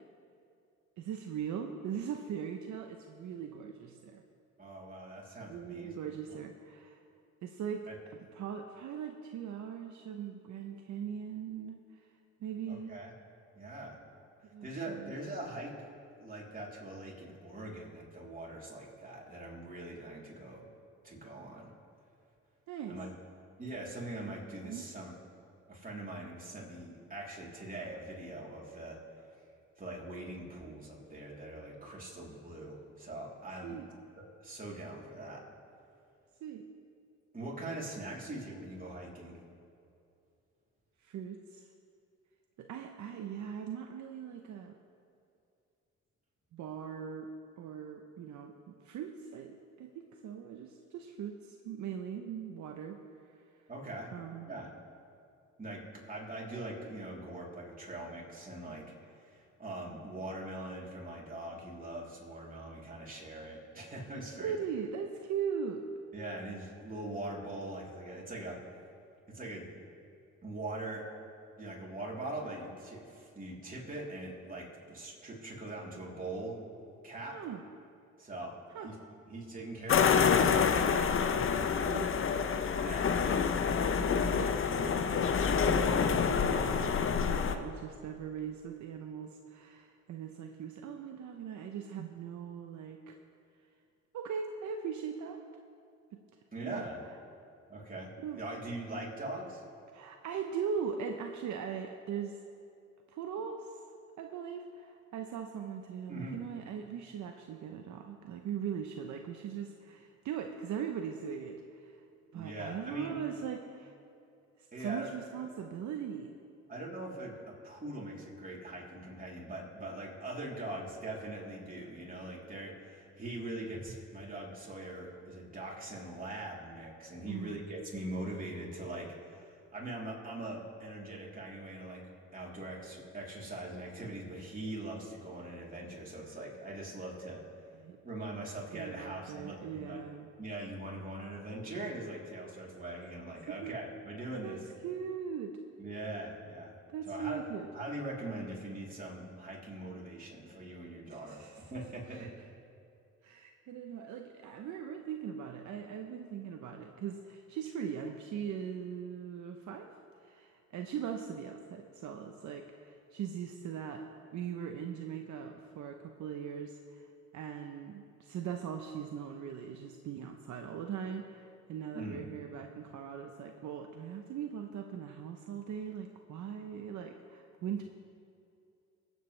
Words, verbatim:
Is this real? Is this a fairy tale? It's really gorgeous there. Oh wow, that sounds really amazing. Gorgeous there. It's like but, probably, probably like two hours from Grand Canyon, maybe. Okay. Yeah. There's a there's a hike like that to a lake in Oregon, like the water's like that, that I'm really dying to go to go on. Nice. I might, yeah, something I might do this summer. A friend of mine sent me actually today a video of the the like wading pools up there that are like crystal blue. So I'm so down for that. Sweet. What kind of snacks do you take when you go hiking? Fruits. I, I yeah, I'm not really like a bar or, you know, fruits. I, I think so. I just just fruits mainly, water. Okay. Um, yeah. Like I, I do like, you know, Gorp, like a trail mix, and like um, watermelon for my dog. He loves watermelon. We kind of share it. It's very, that's cute. Yeah, and his little water bowl, like, like a, it's like a it's like a water, you know, like a water bottle, but you, you tip it and it like strip trickles out into a bowl cap. Oh. So huh. he's, he's taking care of it. Just never raised with animals, and it's like he was, oh, my dog and I, I just have no like. Okay, I appreciate that. But, yeah. Okay. Do you like dogs? I do, and actually, I there's poodles, I believe. I saw someone today. I'm like, you know what? I, we should actually get a dog. Like, we really should. Like, we should just do it because everybody's doing it. But yeah, I don't I mean, know. It's like so yeah, much responsibility. I don't know if a, a poodle makes a great hiking companion, but but like other dogs definitely do. You know, like they're he really gets my dog Sawyer is a Dachshund Lab mix, and he really gets me motivated to like. I mean, I'm a, I'm a energetic guy anyway, to like outdoor ex- exercise and activities, but he loves to go on an adventure. So it's like, I just love to remind myself to get out of the house and look, yeah. Like, you know, you want to go on an adventure? And his like tail starts wagging and I'm like, okay, we're doing this. That's cute. Yeah, yeah. That's so I highly, highly recommend if you need some hiking motivation for you and your daughter. I don't know, like, we're, we're thinking about it. I, I've been thinking about it because she's pretty young. She is five and she loves to be outside. So it's like, she's used to that. We were in Jamaica for a couple of years, and so that's all she's known really, is just being outside all the time. And now that mm. we're here back in Colorado, it's like, well, do I have to be locked up in a house all day? Like, why? Like, winter.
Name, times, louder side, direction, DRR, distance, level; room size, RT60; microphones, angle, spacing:
voice 1, 1.0-4.2 5.5-7.0 7.4-7.9 8.3-11.8 12.4-13.0 14.5-15.1 22.7-23.0 24.6-24.8 33.6-33.9 36.4-36.7 41.0-41.6 42.6-44.8 46.5-47.3 47.6-53.0 54.1-54.5 64.4-65.8 77.3-77.6 78.7-78.9 81.8-82.1 83.0-83.4 83.9-93.2 94.1-95.4 96.6-96.8 98.2-98.4 99.9-102.4 103.1-103.8 104.2-112.0 112.3-113.9 114.8-116.4 127.3-127.7 137.8-138.0 138.7-140.3 143.5-143.8 144.4-144.6 144.8-145.5 146.9-147.7 151.1-151.6 152.1-152.3 153.2-159.9 160.2-164.0 164.3-167.0 167.3-177.8, right 8 dB, 70° right, 4 dB, 0.8 m, -40 dB
voice 2, 4.6-5.9 6.3-6.4 7.9-8.0 12.7-13.1 13.5-14.0 14.6-15.9 16.2-20.7 21.0-21.7 22.9-23.1 23.6-25.1 25.7-29.3 29.8-33.8 34.4-35.4 37.3-39.4 53.7-54.1 54.5-54.7 55.6-55.8 56.1-58.9 59.2-64.5 66.1-68.6 69.3-69.7 70.4-71.0 71.6-76.6 77.0-77.3 78.2-78.5 78.8-78.9 79.3-81.6 82.1-82.2 82.8-83.1 96.5-97.0 97.7-98.1 98.3-99.6 106.1-106.4 112.3-113.1 114.7-115.1 116.7-132.0 132.3-137.4 138.0-140.0 140.4-144.7 145.8-146.7 147.1-147.4 147.7-151.4 151.7-152.3 171.9-172.2, right 1 dB, 30° right, -4 dB, 3.3 m, -42 dB
sound 1, 79.9-87.6, left 6 dB, 45° left, 0.8 m, -27 dB
22.5 x 8.1 x 3.3 m, 2.6 s
cardioid pair, 90°, 30 cm